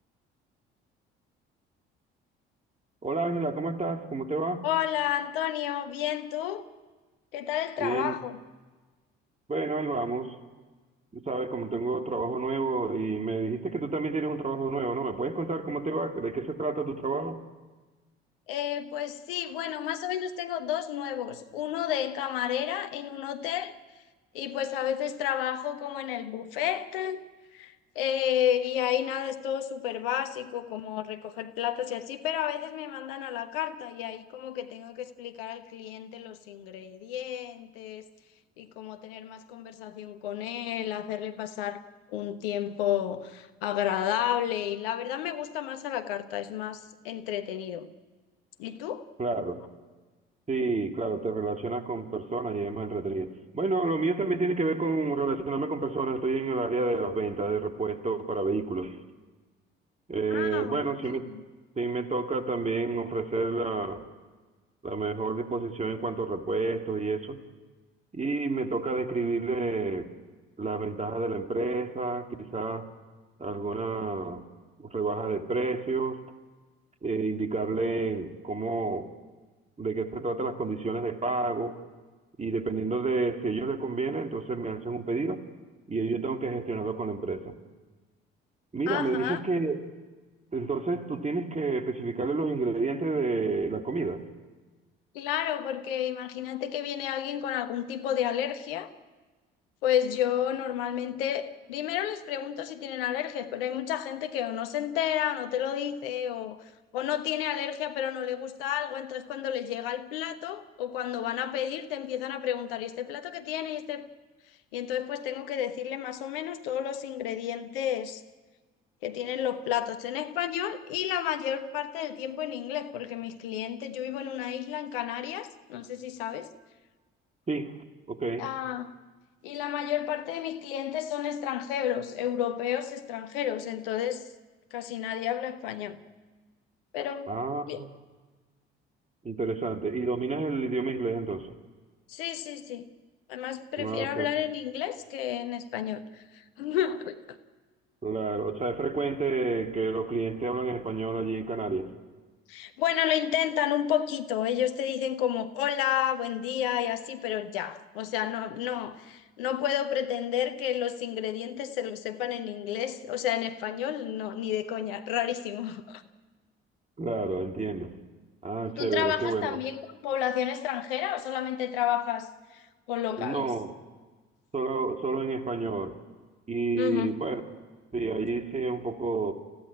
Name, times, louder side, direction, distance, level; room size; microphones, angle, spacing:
voice 1, 3.0-4.7 7.8-8.1 9.5-10.4 11.1-17.4 49.2-49.6 50.5-59.0 60.1-61.2 61.8-64.0 64.8-67.4 68.1-70.1 70.6-72.9 73.4-74.4 74.8-76.2 77.0-79.1 79.8-81.8 82.4-85.4 85.9-87.6 88.7-89.8 90.5-94.2 127.5-127.7 128.1-128.5 137.3-137.9 139.2-141.5 143.8-144.3 148.0-151.9 167.0-167.9 168.4-169.6 173.2-173.7 174.5-176.0 176.5-177.4 177.9-179.3, right 3 dB, 25° right, 2.5 m, -30 dB
voice 2, 4.6-6.6 7.3-8.4 18.5-23.7 24.3-27.2 27.5-38.0 38.6-41.8 42.1-47.9 48.6-49.1 60.3-61.4 88.9-89.4 95.1-98.9 99.8-114.1 114.7-118.2 119.0-126.5 128.4-128.9 129.4-134.3 134.7-136.0 136.9-137.3 137.7-137.8 142.1-142.9 143.3-147.4 152.5-166.0 168.8-173.5 176.8-177.1, left 10 dB, 65° left, 1.2 m, -31 dB
29.0 x 16.0 x 9.9 m
figure-of-eight pair, 50°, 30 cm